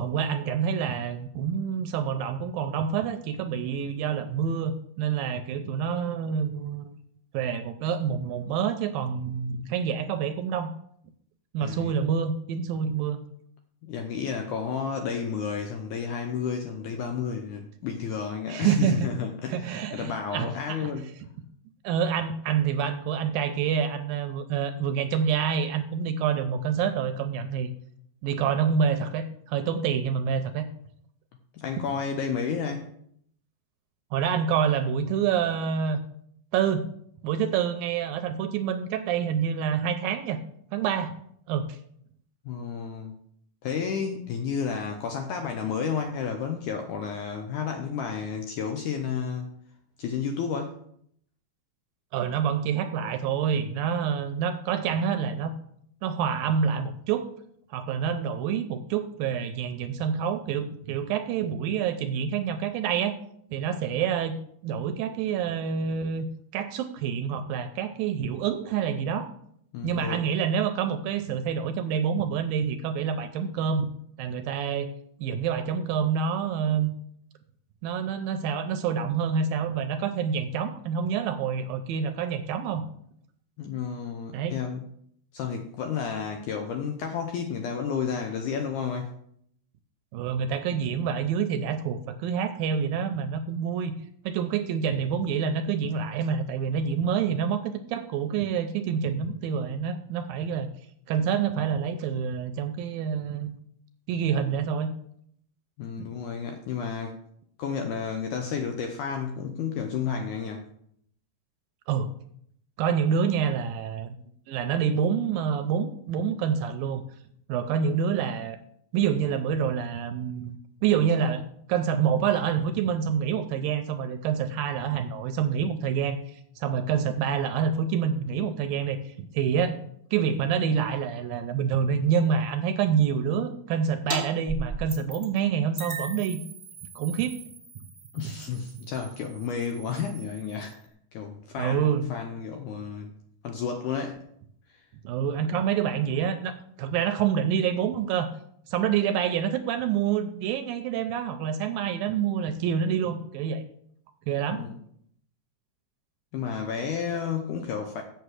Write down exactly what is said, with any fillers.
Hôm qua anh cảm thấy là cũng sân vận động cũng còn đông phết á, chỉ có bị do là mưa nên là, kiểu, tụi nó về một đớ một một mớ chứ còn khán giả có vẻ cũng đông, mà xui là Ừm, mưa, dính xui mưa. em nghĩ là có đây mười xong đây hai mươi xong đây ba mươi bình thường anh ạ. Người ta bảo ác luôn. Ờ, anh anh thì fan của anh trai kia, anh, ơ, v ờ, Vườn Ngàn Chông Gai, anh cũng đi coi được một concert rồi, công nhận thì đi coi nó cũng mê thật đấy, hơi tốn tiền nhưng mà mê thật đấy. Anh coi đây mấy này? Hồi đó anh coi là buổi thứ ờ, tư, buổi thứ tư ngay ở thành phố Hồ Chí Minh cách đây hình như là hai tháng nha, tháng ba. Ừ, Ờ, thế hình như là có sáng tác bài nào mới không anh hay là vẫn kiểu là hát lại những bài chiếu trên ờ, chiếu trên YouTube ấy? ừ nó vẫn chỉ hát lại thôi, nó nó có chăng á là nó nó hòa âm lại một chút, hoặc là nó đổi một chút về dàn dựng sân khấu, kiểu kiểu các cái buổi ờ, trình diễn khác nhau, các cái đây á thì nó sẽ ờ, đổi các cái ờ, cách xuất hiện hoặc là các cái hiệu ứng hay là gì đó. Ừ, Nhưng mà anh rồi. nghĩ là nếu mà có một cái sự thay đổi trong day bốn mà bữa anh đi thì có vẻ là bài trống cơm, là người ta dựng cái bài trống cơm nó ờ, nó nó nó sao á, nó sôi động hơn hay sao á, và nó có thêm dàn trống, anh không nhớ là hồi hồi kia là có dàn trống không. Ờ, Đấy. em sau thì vẫn là kiểu vẫn các hot hit người ta vẫn lôi ra người ta diễn đúng không anh? Ừ, người ta cứ diễn và ở dưới thì đã thuộc và cứ hát theo vậy đó mà nó cũng vui. Nói chung cái chương trình này vốn dĩ là nó cứ diễn lại mà, tại vì nó diễn mới thì nó mất cái tính chất của cái cái chương trình, nó mất tiêu rồi, nó nó phải là concert, nó phải là lấy từ ờ, trong cái ờ, cái ghi hình ra thôi. Ừ, đúng rồi anh ạ, nhưng mà công nhận là người ta xây được tệp fan cũng cũng kiểu trung thành anh nhỉ. Ừ, có những đứa nha là là nó đi bốn ờ, bốn bốn concert luôn, rồi có những đứa là ví dụ như là bữa rồi là ừm, ví dụ như là concert một á là ở thành phố Hồ Chí Minh xong nghỉ một thời gian, xong rồi đến concert hai là ở Hà Nội xong nghỉ một thời gian, xong rồi concert ba là ở thành phố Hồ Chí Minh nghỉ một thời gian đi, thì á cái việc mà nó đi lại là là là bình thường đi, nhưng mà anh thấy có nhiều đứa concert ba đã đi mà concert bốn ngay ngày hôm sau vẫn đi, khủng khiếp. Chắc là kiểu mê quá nhỉ anh nhỉ, kiểu fan Ừ, fan kiểu uh, fan ruột luôn đấy. ừ anh có mấy đứa bạn gì á, nó thật ra nó không định đi day bốn không cơ, xong nó đi day ba về nó thích quá nó mua vé ngay cái đêm đó, hoặc là sáng mai gì đó nó mua là chiều nó đi luôn, kiểu vậy, ghê lắm. Ừ. Nhưng mà vé cũng kiểu phải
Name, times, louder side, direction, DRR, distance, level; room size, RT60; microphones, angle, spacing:
voice 1, 0.0-6.9 7.3-10.7 11.5-13.2 18.5-19.1 19.5-20.9 21.8-27.7 28.2-30.7 34.1-36.0 36.5-36.9 37.2-40.4 40.7-41.1 41.5-41.8 52.1-55.6 56.0-57.3 57.7-63.2 63.5-64.4 64.6-66.3 66.5-69.3 69.8-73.9 74.2-74.9 75.2-76.9 77.8-82.9 84.3-84.6 90.1-94.0 94.3-100.7 101.1-103.6 104.1-104.9 106.0-106.1 111.9-112.1 112.8-114.1 114.5-117.0 117.5-118.6 118.9-120.6 120.8-136.4 137.0-137.4 138.2-138.3 141.6-142.1 145.0-148.3 148.7-153.6 154.3-154.6, right 7 dB, 80° right, 9 dB, 2.2 m, -27 dB
voice 2, 11.6-12.0 13.8-21.1 31.5-32.9 42.5-43.2 43.6-49.5 50.0-50.8 69.7-70.2 83.6-84.8 85.3-89.1 105.8-107.2 107.6-110.7 138.1-140.8 141.1-143.2 143.4-144.2 144.7-144.8 154.5-154.8 156.3-158.0, left 6 dB, 75° left, 4 dB, 1.9 m, -31 dB
sound 1, 134.1-134.2 134.5-135.4 135.8-140.9, right 3 dB, 10° right, 1.5 m, -38 dB
8.1 x 7.2 x 6.3 m, 0.68 s
omnidirectional pair, 4.5 m